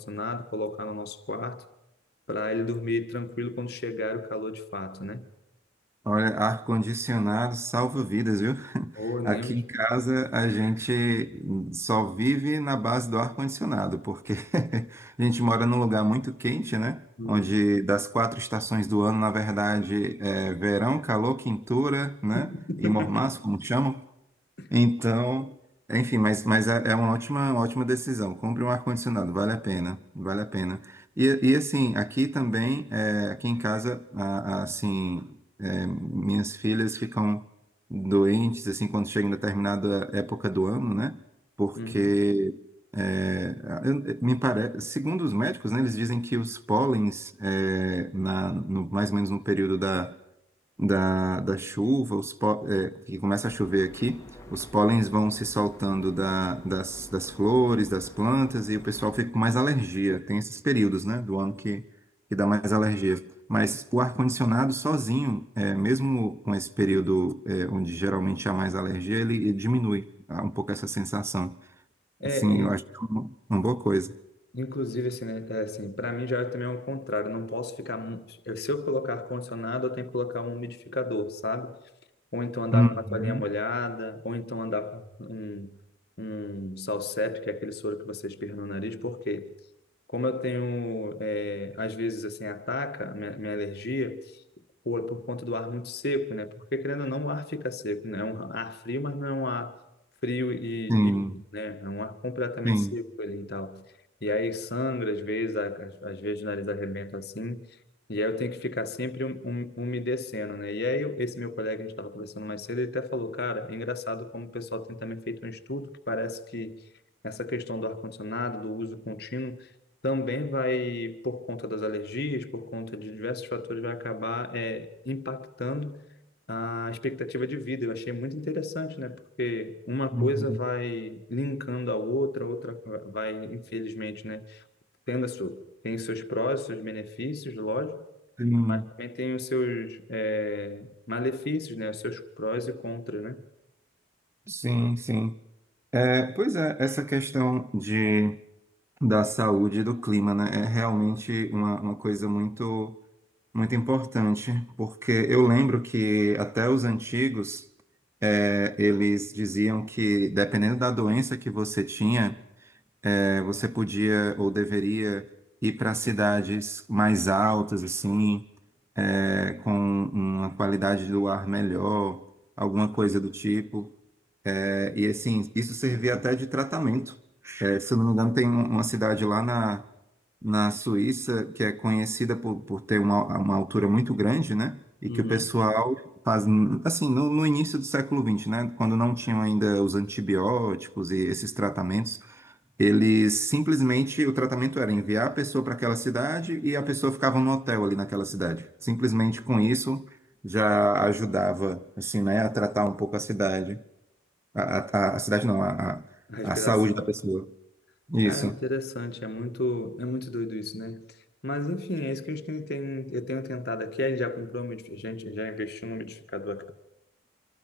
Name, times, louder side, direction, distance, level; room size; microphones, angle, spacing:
voice 1, 0.0-1.6 2.3-5.3 9.0-9.6 17.2-17.6 22.3-23.3 24.6-24.7 41.8-42.2 72.2-72.7 74.5-81.8 82.3-85.8 86.2-89.5 90.1-94.2 94.8-99.8 100.2-103.8 104.2-107.7 108.1-116.8 117.2-119.7 120.0-126.1 126.5-134.6 135.1-138.0 138.7-143.4 185.1-185.5 206.3-207.1 208.2-211.1 211.4-216.7, left 2 dB, 55° left, 1.7 m, -32 dB
voice 2, 6.1-22.5 22.8-24.0 24.7-25.5 25.9-37.5 37.9-41.2 41.6-42.6 42.9-50.1 50.8-54.2 54.5-61.8 62.3-71.6 72.4-74.1 82.7-82.9 83.2-83.4 100.9-101.4 102.6-102.9 130.1-130.6 138.4-138.9 144.5-145.4 145.9-148.4 149.0-153.0 153.5-157.6 158.2-162.4 163.0-165.3 165.6-168.4 169.0-172.2 172.6-173.9 174.4-177.2 177.4-179.9 180.4-192.5 192.8-200.1 200.4-203.8 204.5-206.1 206.4-207.5 208.1-208.6, right 1 dB, 15° right, 0.8 m, -26 dB
sound 1, 53.5-59.2, equal, 15° left, 1.8 m, -47 dB
26.5 x 25.0 x 6.2 m
head